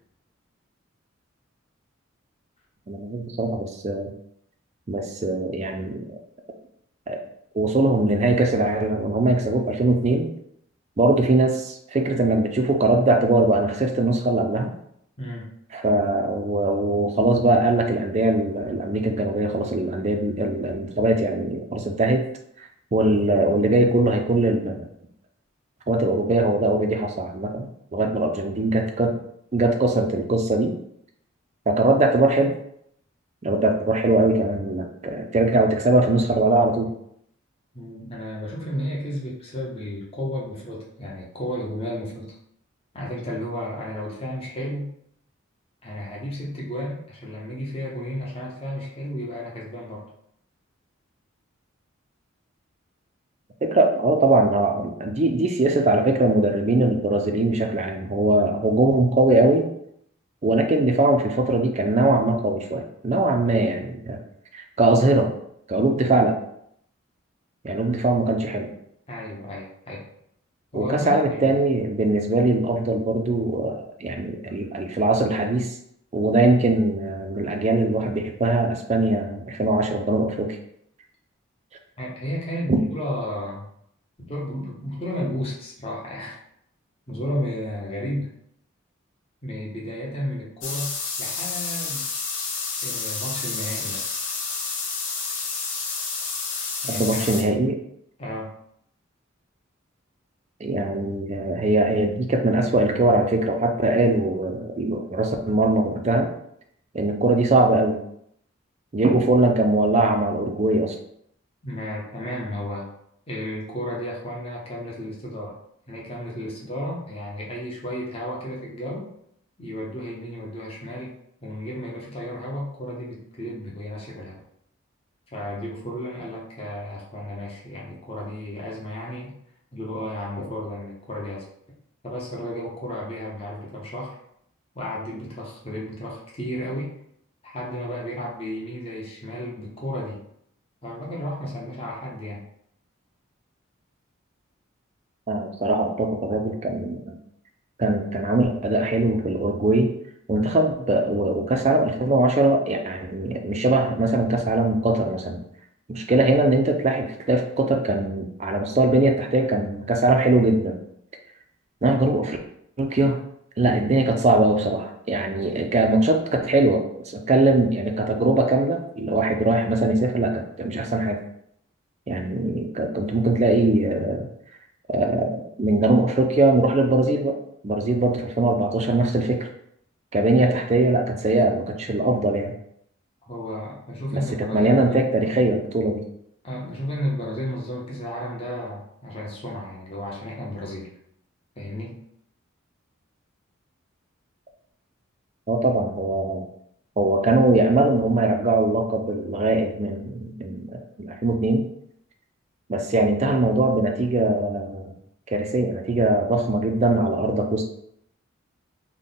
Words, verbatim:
انا موجود بصراحه، بس بس يعني وصولهم لنهائي كاس العالم وان هم يكسبوه في ألفين واثنين، برضه في ناس فكره انك بتشوفه كرد اعتبار بقى، انا خسرت النسخه اللي قبلها. ف و- وخلاص بقى قال لك الانديه ال- الامريكا الجنوبيه خلاص، الانديه ال- الانتخابات يعني خلاص انتهت، وال- واللي جاي كله هيكون للانتخابات الاوروبيه. هو ده اوريدي حصل عامه لغايه ما الارجنتين جت جت جت كسرت القصه دي. فكان رد اعتبار حلو، رد اعتبار حلو قوي كمان انك ترجع وتكسبها في النسخه اللي بعدها على طول. مم. أنا بشوف إن هي كسبت بسبب القوة المفرطة، يعني القوة الهجومية المفرطة. عارف أنت اللي هو أنا لو دفاعي مش حلو، أنا هجيب ست جوان عشان لما يجي فيها جونين عشان أنا دفاعي مش حلو يبقى أنا كسبان برضه. فكرة اه طبعا، آه، دي دي سياسة على فكرة المدربين البرازيليين بشكل عام، هو هجومهم قوي قوي، ولكن دفاعهم في الفترة دي كان نوعا ما قوي شوية نوعا ما يعني، كأظهرة كقلوب دفاع لا، يعني قلوب دفاع ما كانش حلو. أيوه أيوه أيوه. هو وكأس العالم يعني التاني بالنسبة لي الأفضل برضو، آه، يعني ال- في العصر الحديث، وده يمكن آه، من الأجيال اللي الواحد بيحبها، أسبانيا ألفين وعشرة في أمم أفريقيا. هي كانت بطولة، بطولة بطولة ملبوسة الصراحة يعني. بطولة م- غريبة، م- بداية من الكورة لحد آه، ماتش النهائي مثلا. في يعني ماتش النهائي اه يعني، هي هي دي كانت من أسوأ الكور على فكرة، وحتى قالوا آه، حراس المرمى وقتها إن الكرة دي صعبة أوي. دييجو فورلان كان مولعها مع الأورجواي أصلا. ما تمام. هو الكورة دي يا اخوانا كاملة الاستدارة، يعني ايه كاملة الاستدارة؟ يعني أي شوية هوا كده في الجو يودوها يمين يودوها شمال، ومن غير ما يبقى في تيار هوا الكورة دي بتلب وهي ماشية في الهوا. فديجو فورلان قال لك آه، يا اخوانا ماشي، يعني الكورة دي أزمة يعني. قالوا له اه يا عم فورلان الكورة دي أزمة. فبس الراجل جاب الكورة قبلها مش عارف بكام شهر، وقعد دب ترخ دب ترخ كتير قوي لحد ما بقى بيلعب بيمين زي الشمال بالكورة دي. فالراجل راح ما سماش على حد يعني. أنا بصراحة أتفق، الراجل كان كان كان عامل أداء حلو في الأورجواي. ومنتخب و- وكأس عالم ألفين وعشرة يعني مش شبه مثلا كأس عالم قطر مثلا. المشكلة هنا إن أنت تلاقي تلاقي في قطر كان على مستوى البنية التحتية كان كأس عالم حلو جدا. إنما في جنوب أفريقيا لا، الدنيا كانت صعبة أوي بصراحة، يعني كماتشات كانت حلوة، بس أتكلم يعني كتجربة كاملة لو واحد رايح مثلا يسافر، لا كانت مش أحسن حاجة. يعني ك- كنت ممكن تلاقي آه، من جنوب افريقيا نروح للبرازيل بقى. البرازيل برضه في ألفين وأربعتاشر نفس الفكره، كبنيه تحتيه لا كانت سيئه، ما كانتش الافضل يعني، هو بشوف إن بس كانت مليانه البرازيل نتائج تاريخيه البطوله دي. آه، بشوف إن البرازيل نظمت كأس العالم ده عشان السمعة، يعني اللي هو عشان إحنا البرازيل. فاهمني؟ هو طبعا هو هو كانوا ياملوا ان هم يرجعوا اللقب الغائب من من من ألفين واثنين، بس يعني انتهى الموضوع بنتيجه كارثيه، نتيجه ضخمه جدا على ارضك وسط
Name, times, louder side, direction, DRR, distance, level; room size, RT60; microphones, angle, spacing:
voice 1, 2.9-4.1 4.9-6.0 7.1-7.2 7.5-10.3 11.0-14.7 15.7-22.3 22.9-24.8 25.9-29.2 29.5-30.7 31.7-32.5 33.4-36.9 53.6-59.7 60.4-64.2 64.5-65.3 65.7-66.4 67.6-68.7 70.7-75.8 76.1-80.6 82.7-82.8 96.9-97.8 100.6-106.3 106.9-108.0 108.9-111.0 145.3-147.2 147.8-149.9 150.3-155.4 155.9-160.8 161.8-162.4 162.8-163.2 163.6-171.2 172.1-174.3 174.9-177.4 177.6-179.5 180.1-182.5 184.1-186.0 195.5-196.4 197.0-201.6 202.7-204.9 205.3-207.6, right 2 dB, 30° right, 4 dB, 0.4 m, -21 dB
voice 2, 15.2-15.5 37.7-42.3 42.9-44.9 45.8-50.1 69.1-70.0 70.7-71.6 82.0-83.6 84.2-86.4 87.1-88.3 89.4-90.9 91.2-92.1 92.8-94.1 96.8-97.3 98.2-98.5 111.6-112.9 113.3-115.6 115.9-119.1 119.6-124.4 125.3-129.3 129.7-131.4 132.0-134.2 134.7-137.0 137.4-140.2 140.8-142.4 180.3-180.6 183.3-185.3 186.4-190.9 191.6-192.0, equal, 30° left, -3 dB, 0.8 m, -32 dB
sound 1, 90.6-97.4, left 4 dB, 60° left, 0.6 m, -30 dB
3.5 x 2.2 x 3.9 m, 0.71 s
head